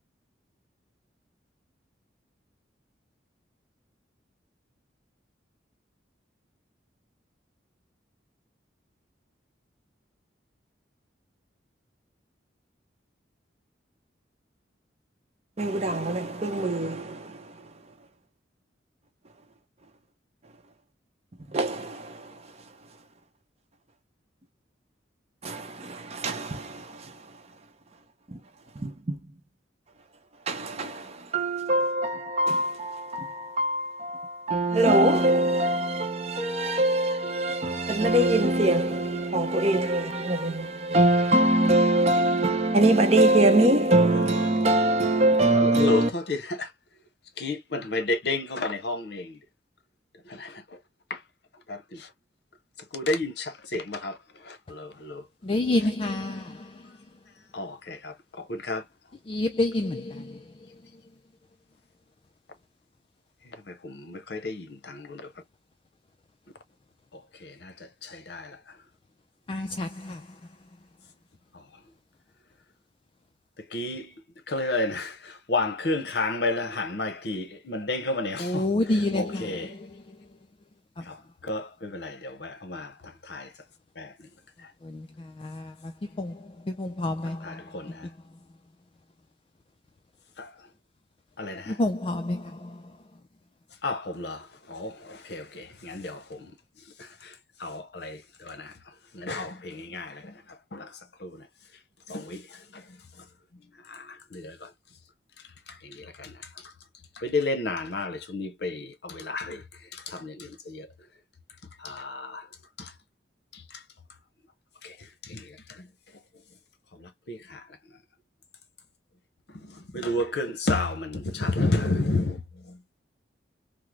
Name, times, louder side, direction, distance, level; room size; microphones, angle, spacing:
voice 1, 15.6-17.0 21.5-21.9 25.4-25.6 26.2-26.5 28.8-29.2 30.5-30.9 31.3-34.2 34.5-46.1, right 1 dB, 35° right, 0.6 m, -23 dB
voice 2, 44.1-44.5 45.5-46.7 47.4-49.4 50.3-50.5 51.7-51.8 52.9-54.2 54.5-55.2 55.8-55.9 57.5-58.1 58.5-58.8 63.7-65.2 67.4-67.7 68.0-68.5 73.7-74.1 74.5-75.1 75.5-79.8 81.1-81.2 81.4-82.9 83.3-83.5 84.0-84.1 87.4-88.1 90.4-90.5 91.4-91.8 93.8-94.4 94.7-96.5 97.6-98.2 98.4-98.7 99.1-100.3 100.7-100.9 101.2-101.3 102.1-102.4 103.9-104.0 104.3-104.5 106.0-106.3 107.2-109.6 110.1-110.9 111.8-112.4 115.3-115.4 117.3-117.6 119.9-122.4, left 2 dB, 60° left, 0.7 m, -31 dB
voice 3, 55.5-56.4 59.3-60.0 69.5-69.9 78.4-79.4 86.2-86.3 86.8-87.4 91.8-92.4, left 2 dB, 30° left, 0.3 m, -26 dB
3.6 x 2.0 x 3.1 m
head